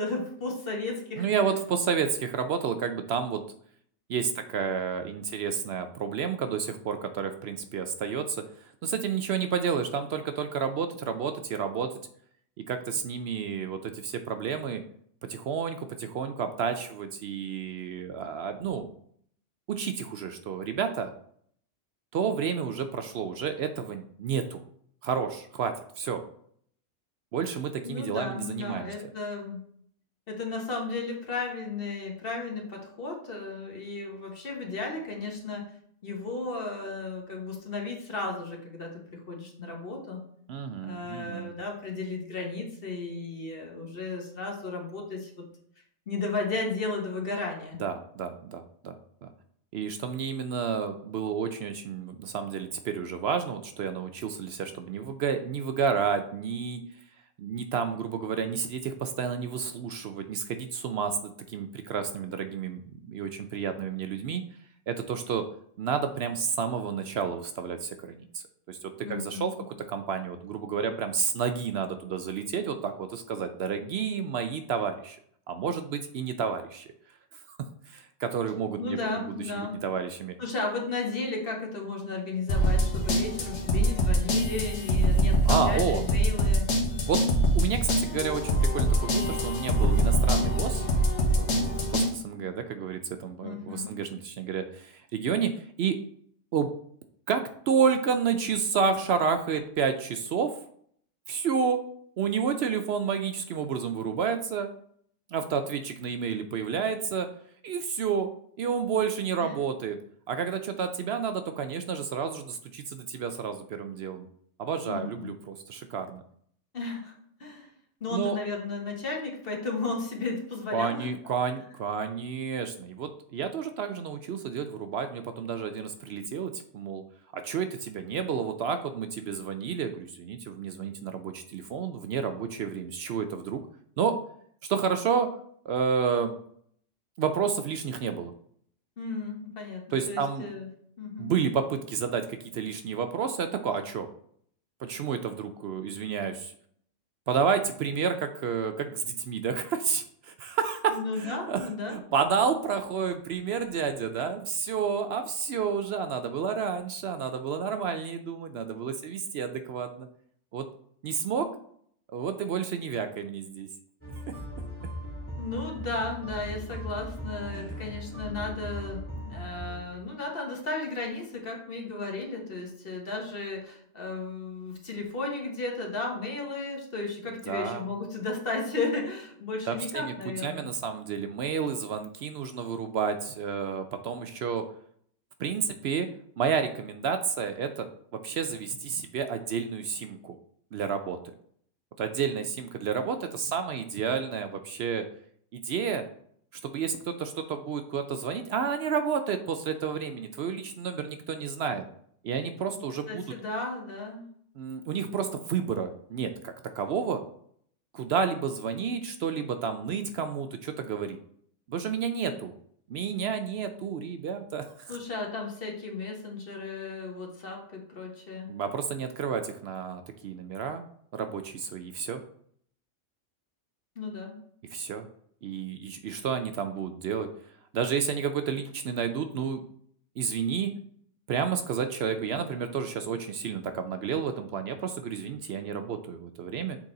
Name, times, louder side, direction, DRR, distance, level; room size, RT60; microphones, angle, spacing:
voice 1, 0.0-1.5 27.8-29.6 30.3-35.6 36.0-40.2 40.8-45.4 46.1-47.8 69.0-69.6 78.8-79.8 80.4-86.7 93.4-93.9 109.4-109.5 114.8-115.3 116.7-117.1 117.4-117.7 118.0-121.1 139.0-140.7 141.0-141.4 150.9-152.0 165.4-180.7 203.1-204.3 214.9-218.5 223.9-224.4, left 3 dB, 50° left, 1 dB, 1.4 m, -34 dB
voice 2, 1.2-3.4 4.1-11.9 12.7-14.8 15.3-18.9 19.7-21.1 22.1-24.6 25.0-26.2 27.3-28.9 40.5-41.5 47.8-49.3 49.7-56.8 57.4-64.4 64.9-65.5 65.8-75.2 75.5-76.9 77.5-77.6 77.9-80.3 85.5-86.0 87.1-87.3 87.5-90.9 91.4-96.0 96.5-96.7 97.3-100.5 101.3-101.8 102.2-104.7 105.3-107.3 107.6-108.3 108.6-110.0 110.3-114.3 114.6-116.2 118.1-118.4 120.7-127.0 127.3-133.6 134.0-134.2 134.7-135.3 135.7-136.4 137.2-138.3 139.9-140.5 141.2-144.1 144.8-146.5 147.3-160.1 160.5-160.7 161.0-161.5 162.1-163.7 167.5-167.8 177.5-177.8 179.7-180.1 180.4-184.6 185.4-186.1 186.4-187.9 188.2-190.4 190.7-191.2 192.0-195.0 195.5-196.0 196.6-201.9 202.2-203.2 204.6-207.2 207.9-211.2 211.7-212.5 212.9-215.0 218.5-220.9 221.1-222.2 224.7-225.1 225.4-227.3 227.7-229.6 230.2-230.7 231.3-236.8, right 6 dB, 65° right, 8 dB, 0.7 m, -30 dB
sound 1, 82.5-92.1, right 1 dB, 70° left, 1.4 m, -24 dB
sound 2, 164.0-169.8, equal, 10° left, 2.3 m, -38 dB
7.3 x 4.0 x 3.8 m, 0.64 s
omnidirectional pair, 1.2 m